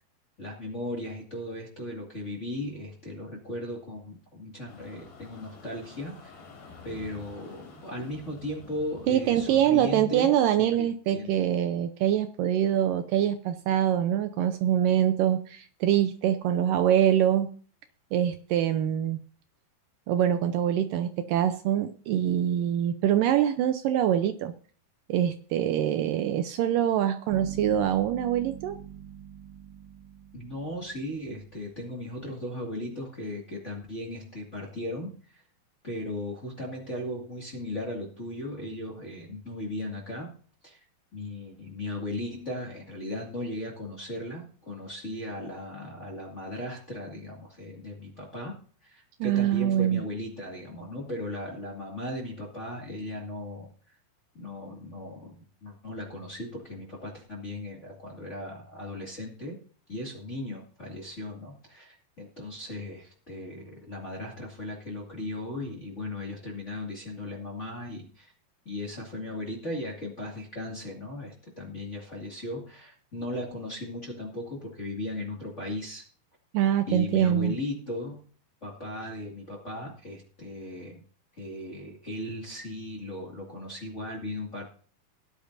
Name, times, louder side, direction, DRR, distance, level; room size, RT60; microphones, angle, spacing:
voice 1, 0.4-6.3 6.8-10.3 10.6-10.9 11.1-11.3 30.3-35.4 35.8-40.3 40.6-40.8 41.1-48.5 48.8-53.7 54.3-59.6 59.9-68.3 68.6-76.0 76.9-78.2 78.6-81.0 81.4-84.6, left 1 dB, 25° left, -2 dB, 1.7 m, -37 dB
sound 1, 4.7-9.9, left 3 dB, 75° left, 6.0 m, -49 dB
voice 2, 9.1-17.5 18.1-19.2 20.1-24.5 25.1-28.8 49.2-50.0 76.5-77.6, right 10 dB, 80° right, 9 dB, 2.1 m, -24 dB
sound 2, 27.3-31.3, right 9 dB, 15° right, 4.3 m, -42 dB
17.0 x 10.0 x 2.7 m, 0.43 s
omnidirectional pair, 4.3 m